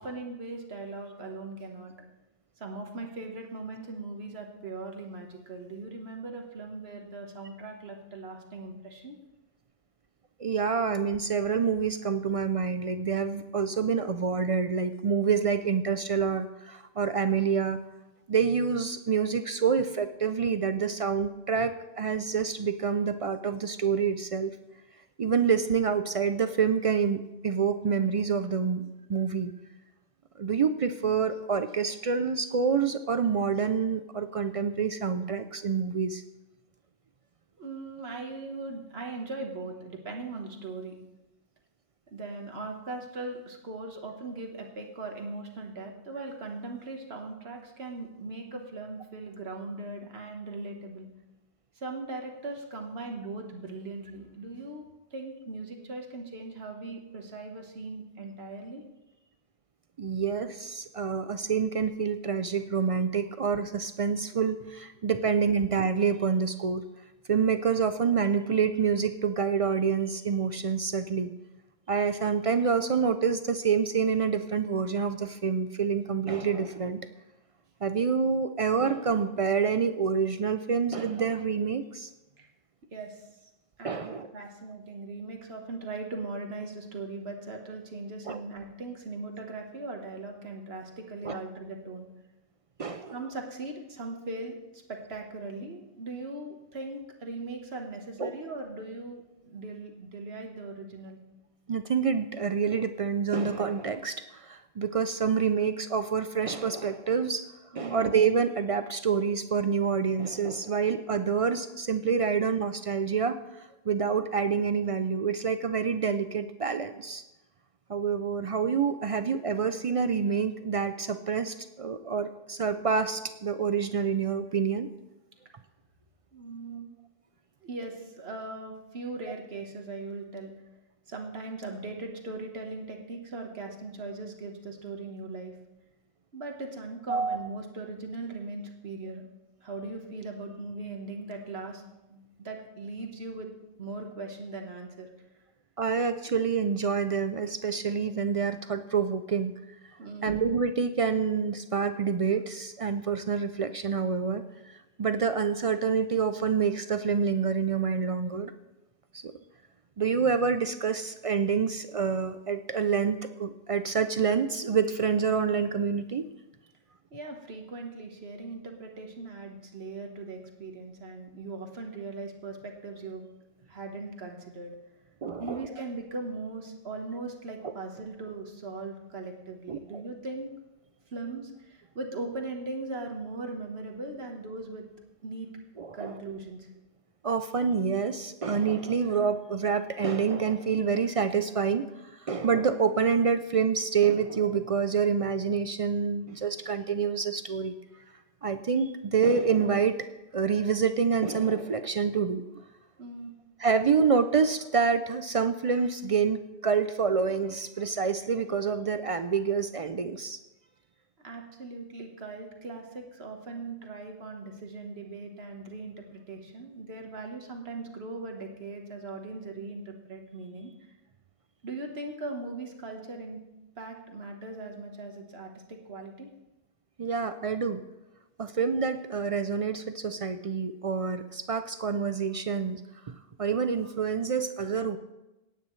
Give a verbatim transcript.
Often in ways dialogue alone cannot. Some of my favorite moments in movies are purely magical. Do you remember a film where the soundtrack left a lasting impression? Yeah, I mean, several movies come to my mind. Like, they have also been awarded, like movies like Interstellar or Amelia. They use music so effectively that the soundtrack has just become the part of the story itself. Even listening outside the film can em- evoke memories of the m- movie. Do you prefer orchestral scores or modern or contemporary soundtracks in movies? Mm, I would I enjoy both depending on the story. Then orchestral scores often give epic or emotional depth, while contemporary soundtracks can make a film feel grounded and relatable. Some directors combine both brilliantly. Do you think music choice can change how we perceive a scene entirely? Yes, uh, a scene can feel tragic, romantic, or suspenseful depending entirely upon the score. Filmmakers often manipulate music to guide audience emotions subtly. I sometimes also notice the same scene in a different version of the film, feeling completely different. Have you ever compared any original films with their remakes? Yes, and it's fascinating. Remakes often try to modernize the story, but subtle changes in acting, cinematography, or dialogue can drastically alter the tone. Some succeed, some fail spectacularly. Do you think remakes are necessary or do you del- delete the original? I think it really depends on the context because some remakes offer fresh perspectives or they even adapt stories for new audiences, while others simply ride on nostalgia without adding any value. It's like a very delicate balance. However, how you have you ever seen a remake that suppressed uh, or surpassed the original in your opinion? Mm, yes, a few rare cases I will tell. Sometimes updated storytelling techniques or casting choices gives the story new life. But it's uncommon. Most original remain superior. How do you feel about movie ending that last that leaves you with more question than answer? I actually enjoy them, especially when they are thought provoking. Mm. Ambiguity can spark debates and personal reflection, however, but the uncertainty often makes the film linger in your mind longer. So, do you ever discuss endings uh, at a length, at such lengths with friends or online community? Yeah, frequently sharing interpretation adds layer to the experience, and you often realize perspectives you hadn't considered. Movies can become most, almost like puzzle to solve collectively. Do you think films with open endings are more memorable than those with neat conclusions? Often, yes, a neatly wrap- wrapped ending can feel very satisfying, but the open ended films stay with you because your imagination just continues the story. I think they invite uh, revisiting and some reflection to do. Mm. Have you noticed that some films gain cult followings precisely because of their ambiguous endings? Absolutely. Cult classics often thrive on decision, debate, and reinterpretation. Their value sometimes grow over decades as audience reinterpret meaning. Do you think a movie's culture impact matters as much as its artistic quality? Yeah, I do. A film that uh, resonates with society or sparks conversations or even influences other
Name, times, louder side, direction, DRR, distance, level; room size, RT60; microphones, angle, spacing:
voice 1, 0.0-1.9 2.6-9.2 37.6-41.0 42.1-51.1 51.7-58.8 82.4-82.5 82.9-83.3 83.8-92.1 93.1-101.2 107.7-108.0 126.3-126.9 127.6-130.5 131.1-135.5 136.3-139.3 139.6-141.8 142.1-143.5 143.8-145.1 150.0-150.3 167.1-173.2 173.7-174.8 175.4-180.5 181.1-184.9 185.2-185.5 185.9-186.7 203.0-203.3 211.2-220.7 221.6-223.4 223.8-226.3, right 3 dB, 75° right, 2 dB, 1.6 m, -39 dB
voice 2, 10.4-17.8 18.3-24.5 25.2-29.5 30.4-36.2 60.0-66.8 67.3-71.3 71.9-77.0 77.8-82.1 83.8-84.3 88.3-88.4 91.2-91.4 92.8-93.1 98.2-98.3 101.7-107.5 107.7-117.2 117.9-124.9 137.1-137.4 145.8-149.5 150.2-158.5 159.1-159.3 160.0-166.2 175.2-175.7 177.6-177.7 179.7-179.8 185.8-186.1 187.2-191.8 192.1-197.8 198.4-200.0 200.3-202.5 203.6-210.4 227.0-227.8 228.4-232.8 233.1-235.0, right 6 dB, 50° right, 10 dB, 0.4 m, -27 dB
17.5 x 9.2 x 3.2 m, 0.98 s
omnidirectional pair, 1.1 m